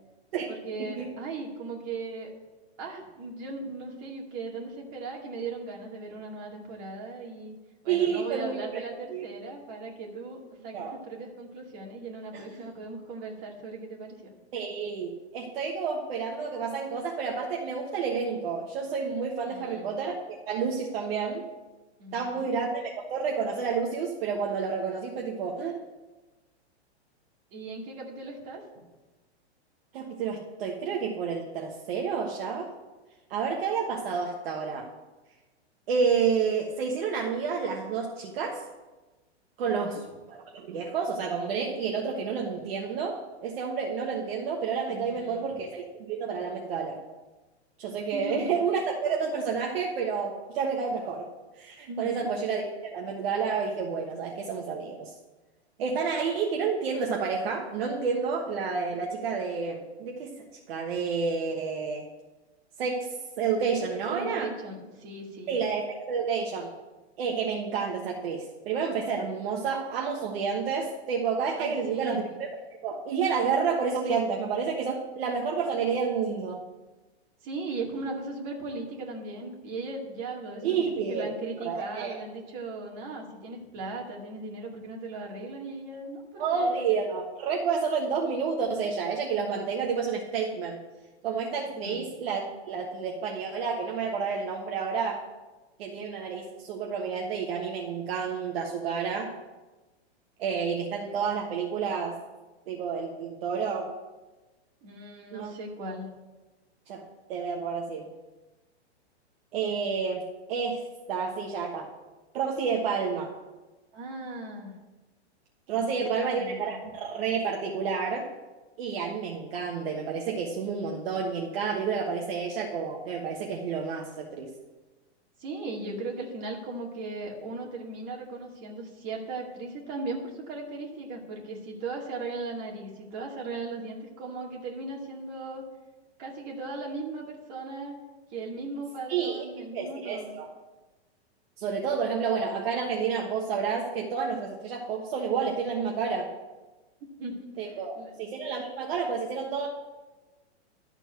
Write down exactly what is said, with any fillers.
Porque, ay, como que, ah, yo no sé, yo quedé tan desesperada que me dieron ganas de ver una nueva temporada y, bueno, no Sí, voy a tengo hablar de la impresión. tercera para que tú saques tus Ya. propias conclusiones y en una próxima podemos conversar sobre qué te pareció. Sí, estoy como esperando que pasen cosas, pero aparte me gusta el elenco. Yo soy muy fan de Harry Mm, Potter, y a Lucius también. Está muy ujú. grande, me costó reconocer a Lucius, pero cuando lo reconocí fue tipo, "Ah, ¿Y en qué capítulo estás? ¿qué capítulo estoy? Creo que por el tercero ya. A ver qué había pasado hasta ahora. Eh, se hicieron amigas las dos chicas con los, Ujú. con los viejos, o sea, con Greg y el otro que no lo entiendo. Ese hombre no lo entiendo, pero ahora me cae mejor Mm. porque se está inscribiendo para la Met Gala. Yo sé que una es actor, otro es personaje, pero ya me cae mejor. Con esa pollera de la Met Gala dije, bueno, ¿sabes qué? Somos amigos. Están ahí, que no entiendo esa pareja, no entiendo la, de- la chica de... ¿De qué es esa chica? De Sex Education, ¿no Sex era? Education, sí, Sí, la de sí. Sex Education. Eh, que me encanta esa actriz. Primero empecé hermosa, amo sus dientes. Tipo, cada vez que alguien critica los dientes, Sí. tipo, iría a la guerra por esos dientes. Me parece que son la mejor personalidad del mundo. Sí, y es como una cosa súper política también. Y ella ya habló de esos dientes que la han Y, criticado, le han dicho, nada, si tienes plata, tienes dinero, ¿por qué no te lo arreglas? Y ella, no, porque... obvio, re puede hacerlo en dos minutos ella, ella que los mantenga, tipo es un statement. Como esta actriz, Mm, la, la, la española, que no me voy a acordar el nombre ahora, que tiene una nariz súper prominente y que a mí me encanta su cara, eh, y que está en todas las películas, tipo El, el Toro, mm, no sé no, cuál. ya te voy a poder decir. Eh, esta, sí, ya acá. Rosy de Palma. Ah, Rosy de Palma tiene una sí. cara re particular y a mí me encanta y me parece que suma un montón y en cada película que aparece ella como que me parece que es lo más esa actriz. Sí, yo creo que al final como que uno termina reconociendo ciertas actrices también por sus características, porque si todas se arreglan la nariz, si todas se arreglan los dientes, como que termina siendo casi que toda la misma persona, que el mismo Sí, patrón, es el que mismo decir eso. todo. Sobre todo, por ejemplo, bueno, acá en Argentina vos sabrás que todas nuestras estrellas pop son iguales, tienen la misma cara. Tipo, se hicieron la misma cara, pues se hicieron todo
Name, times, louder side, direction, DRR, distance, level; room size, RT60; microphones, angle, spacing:
voice 1, 0.5-2.3 2.8-7.5 7.8-14.3 19.4-19.9 22.0-22.5 27.5-28.6 39.7-40.0 44.9-45.5 48.1-48.5 51.9-52.3 63.9-65.5 71.6-72.3 77.4-86.9 91.7-92.0 104.8-106.1 113.9-114.7 115.7-115.9 116.2-116.6 125.4-135.6 136.2-137.9 138.3-140.3 147.2-148.1, right 3 dB, 40° right, -1 dB, 2.4 m, -38 dB
voice 2, 7.9-8.8 9.1-9.2 10.7-11.0 12.3-12.4 14.5-21.4 22.1-25.8 29.9-32.7 33.3-34.9 35.9-38.6 39.6-40.0 40.3-47.0 47.8-51.3 51.6-55.1 55.8-62.1 62.8-64.5 65.5-66.7 67.2-72.5 72.8-76.6 80.6-81.3 81.6-82.2 86.4-90.8 91.2-95.2 95.8-99.3 100.4-102.2 102.7-103.9 105.3-105.6 106.9-107.0 107.3-108.1 109.5-110.8 111.1-111.9 112.3-113.3 115.7-118.3 118.8-124.5 139.1-139.4 139.7-140.5 141.6-146.3 147.6-149.7, right 5 dB, 60° right, -1 dB, 1.3 m, -30 dB
12.5 x 4.5 x 8.1 m, 1.2 s
hypercardioid pair, 145°, 33 cm